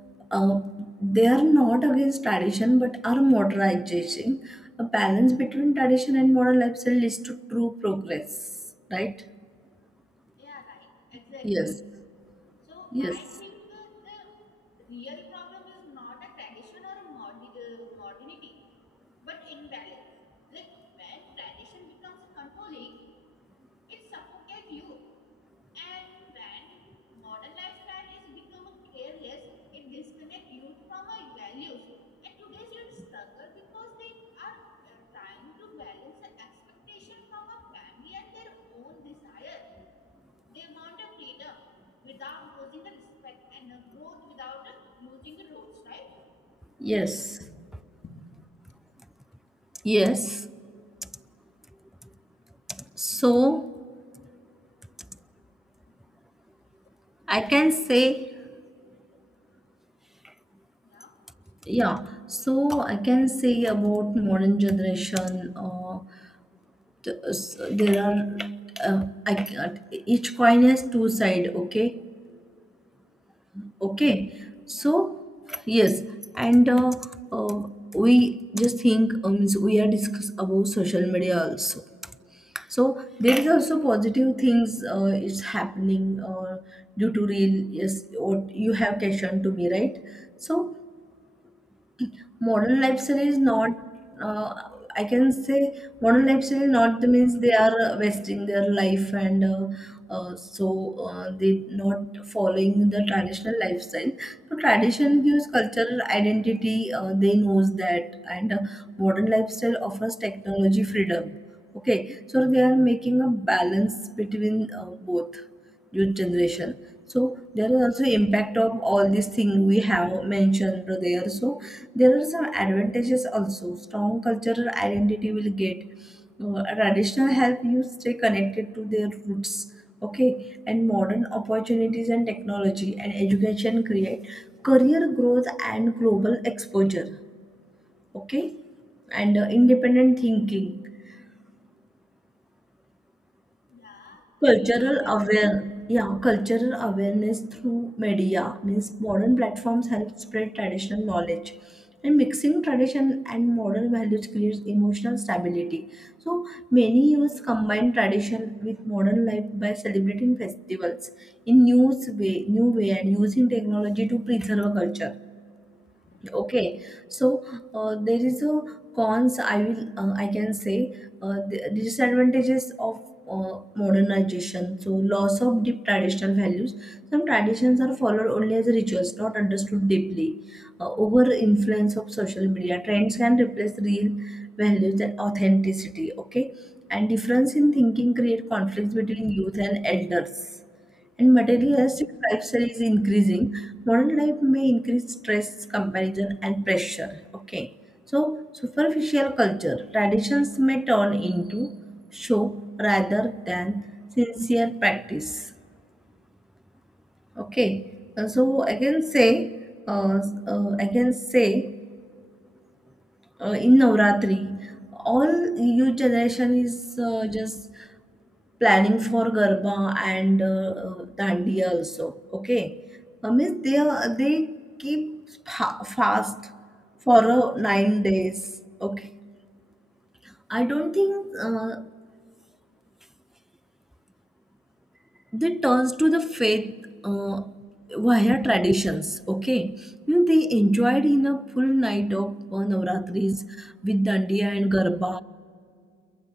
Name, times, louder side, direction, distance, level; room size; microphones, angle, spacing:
voice 1, 0.3-8.3 8.9-9.1 11.4-11.8 12.9-13.2 46.8-47.2 49.8-50.4 52.7-53.7 57.3-58.3 61.7-66.1 67.0-72.0 73.5-74.4 74.7-75.2 75.5-76.1 76.3-81.8 82.5-86.6 87.0-90.0 90.5-90.8 92.0-93.7 94.2-111.4 111.7-115.4 115.9-116.8 117.1-125.8 126.4-129.6 130.0-137.2 138.1-138.6 139.1-140.9 144.4-151.5 152.0-161.0 161.5-165.2 166.2-186.6 186.9-190.4 191.2-191.9 192.2-197.7 198.1-201.8 202.1-205.4 207.4-207.9 208.2-209.6 209.9-211.7 213.4-217.9 218.6-222.8 223.2-226.5 227.1-228.5 228.8-229.1 230.3-231.9 235.3-237.5 237.9-245.2, right 1 dB, ahead, 0.6 m, -23 dB
voice 2, 10.4-11.7 12.7-14.3 14.9-18.6 19.2-20.0 20.5-20.7 21.0-22.9 23.9-25.0 25.7-26.8 27.1-29.5 29.7-31.8 32.2-39.7 40.5-41.6 42.0-46.1 48.0-48.1 60.9-61.1 74.7-75.0 143.7-145.1 166.1-166.2 191.7-191.8, left 4 dB, 30° left, 3.6 m, -46 dB
28.5 x 22.5 x 8.5 m
cardioid pair, 105°, 36 cm